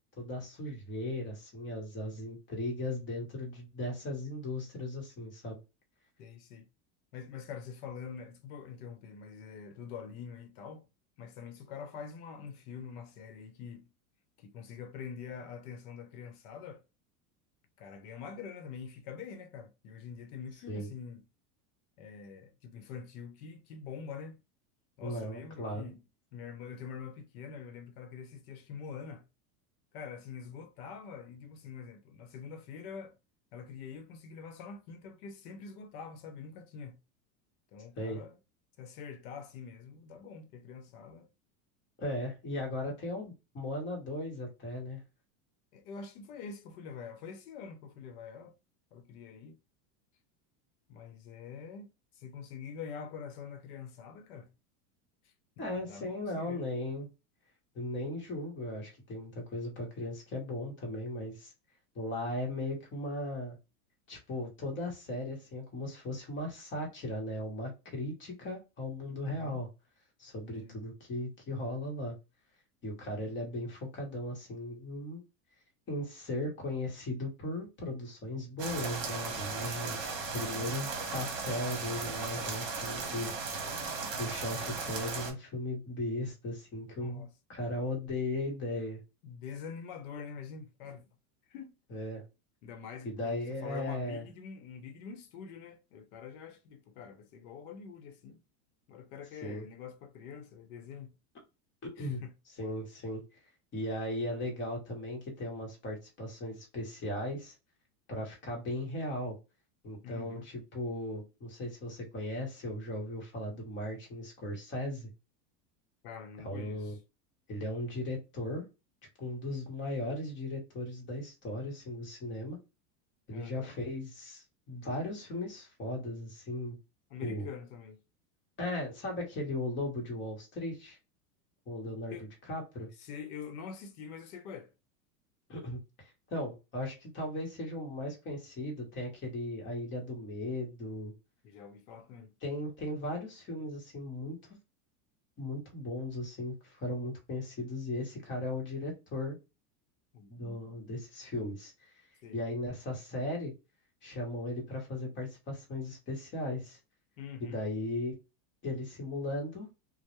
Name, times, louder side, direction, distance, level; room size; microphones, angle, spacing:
voice 1, 0.2-5.6 20.7-20.9 25.0-25.9 38.0-38.2 42.0-45.0 55.6-57.1 57.7-61.5 61.9-63.6 64.1-69.7 70.2-72.1 72.8-75.2 75.9-80.0 80.3-80.9 81.1-83.3 84.1-89.0 91.9-92.2 93.0-94.2 99.4-99.6 101.8-102.2 102.6-103.2 103.7-107.5 108.1-109.4 109.8-115.1 116.4-117.0 117.5-118.6 119.2-122.6 123.3-126.8 127.2-127.5 128.6-131.0 131.7-132.9 135.5-141.1 142.4-144.4 145.4-149.4 150.3-152.0 152.3-153.5 154.0-156.8 157.4-158.2 158.6-159.7, left 1 dB, 25° left, 0.9 m, -37 dB
voice 2, 6.2-6.7 7.1-10.8 11.2-13.9 14.4-16.8 17.8-21.2 22.0-24.4 25.0-26.0 26.3-29.2 29.9-33.2 33.5-37.0 37.7-38.4 38.8-41.3 45.7-48.6 48.9-49.6 50.9-54.5 55.6-56.6 69.1-69.6 70.5-70.8 87.0-87.3 89.2-91.0 91.5-91.8 92.6-98.4 98.9-101.1 102.0-102.3 110.0-110.5 116.0-117.0 123.3-123.8 127.1-128.0 132.1-132.3 133.0-134.7 141.4-142.3 150.1-150.9 152.2-152.4 157.2-157.6, left 6 dB, 65° left, 0.8 m, -45 dB
sound 1, 78.6-85.3, right 4 dB, 45° right, 1.0 m, -36 dB
2.2 x 2.0 x 2.9 m
supercardioid pair, 150°, 48 cm